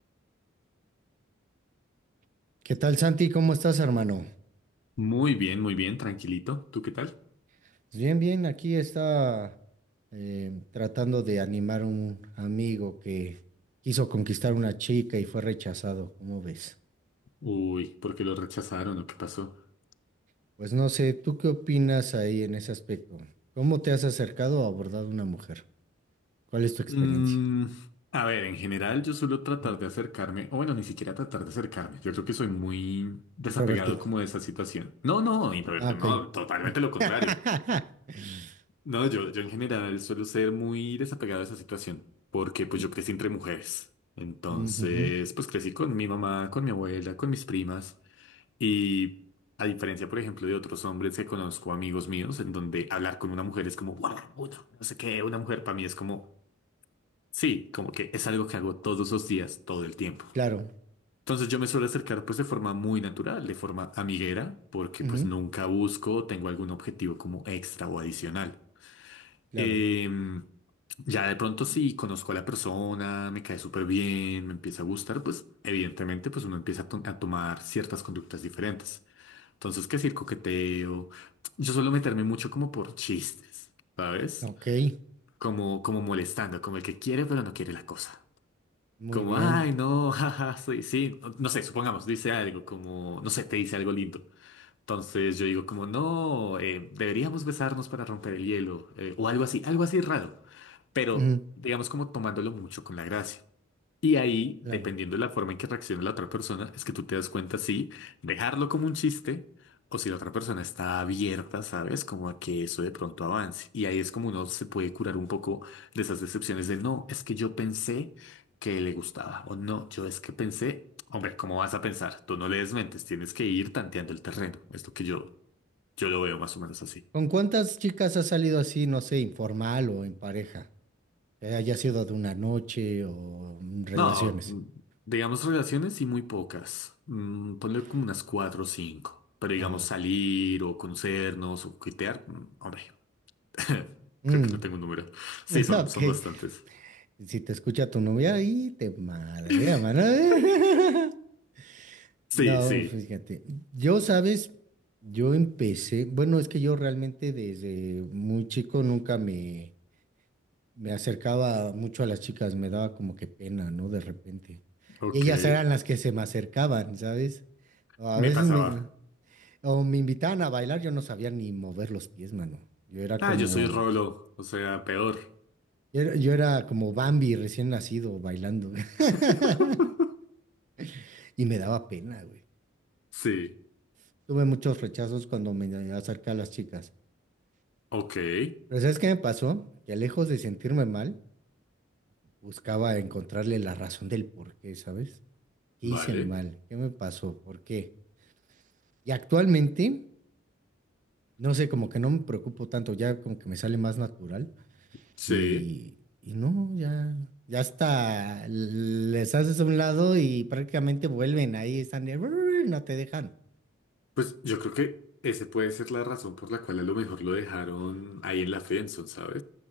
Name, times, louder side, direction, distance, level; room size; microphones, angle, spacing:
voice 1, 2.6-4.3 7.9-9.5 10.1-13.4 13.9-16.7 20.6-23.3 23.6-25.6 26.5-27.2 29.6-29.8 33.6-34.0 35.8-36.2 37.0-38.5 42.8-42.9 44.5-45.1 60.4-60.7 65.0-65.3 69.5-69.7 84.4-85.0 89.0-89.6 101.1-101.4 104.7-104.8 127.1-130.6 131.4-134.3 139.6-139.8 144.2-144.6 145.5-146.2 147.2-151.1 151.6-152.0 152.3-154.5 155.0-159.7 160.8-164.6 165.1-167.4 168.0-168.8 169.6-172.6 172.9-173.8 175.9-179.8 180.8-182.3 184.3-186.9 188.7-191.2 192.4-195.1 195.8-197.9 199.1-200.0 201.4-204.5 205.3-205.8 206.2-213.3, right 4 dB, 40° right, 0.4 m, -28 dB
voice 2, 5.0-7.1 17.4-19.5 26.9-27.8 28.1-37.4 38.9-42.0 42.3-43.8 44.2-47.9 48.2-49.1 49.6-56.2 57.3-60.3 61.3-68.6 68.8-69.3 69.6-70.4 71.1-81.3 81.6-83.6 84.0-84.4 85.4-88.2 89.1-101.3 101.6-103.4 104.0-109.4 109.9-120.8 121.1-125.3 126.0-127.0 133.9-134.7 135.1-139.2 139.4-142.9 143.5-143.9 144.3-146.5 149.5-149.8 150.3-150.4 152.3-152.9 164.9-165.6 168.1-168.7 173.2-175.3 179.1-180.1 183.1-183.5 187.9-188.5 195.8-196.3 205.2-205.7 214.2-215.0 215.2-219.4, left 5 dB, 65° left, 0.4 m, -31 dB
13.5 x 7.0 x 6.2 m
head